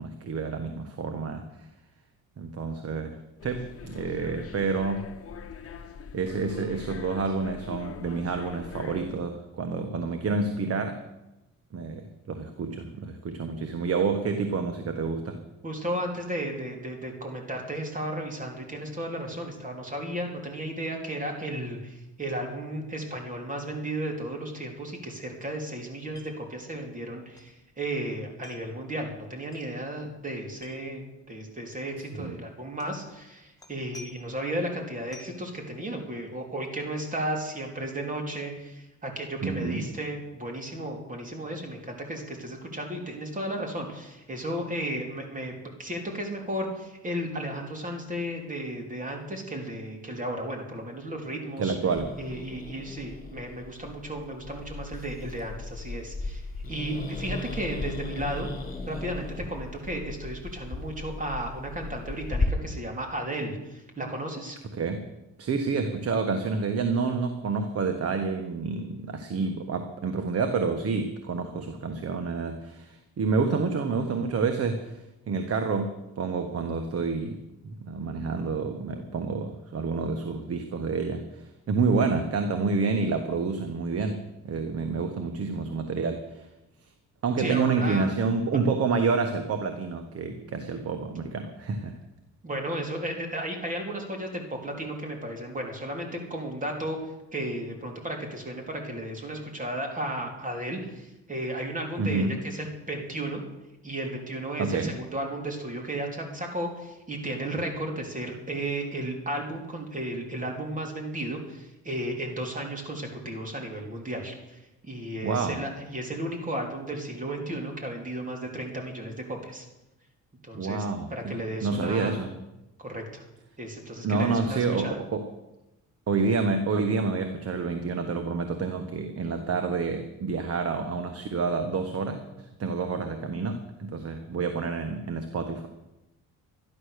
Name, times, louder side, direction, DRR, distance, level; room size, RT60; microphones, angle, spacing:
voice 1, 0.0-1.7 2.4-3.2 3.4-5.1 6.1-11.0 11.7-15.4 32.2-32.4 39.4-39.8 51.6-52.1 64.8-65.0 65.4-86.5 87.2-92.0 102.0-102.4 104.6-104.9 115.2-115.6 120.5-122.4 124.0-125.3 126.1-135.7, right 4 dB, 50° right, 6 dB, 1.4 m, -28 dB
sound 1, 3.4-9.2, left 7 dB, 50° left, 1.1 m, -43 dB
voice 2, 15.6-51.8 52.2-56.4 56.7-58.5 58.9-64.6 87.4-88.0 92.4-97.0 97.3-103.4 103.8-119.6 120.4-120.8 121.1-122.2 122.8-123.2 123.6-125.0, right 1 dB, 25° right, 2 dB, 3.4 m, -34 dB
sound 2, 26.1-26.3 26.6-26.7 27.3-27.5 28.4-28.7 29.5-29.6 30.5-30.8 31.7-31.8 32.8-33.0 33.6-34.4 35.1-35.5, left 2 dB, 10° left, 2.6 m, -49 dB
Growling, 52.0-62.5, left 3 dB, 30° left, 3.3 m, -36 dB
13.0 x 11.5 x 6.7 m, 0.96 s
cardioid pair, 90°, 30 cm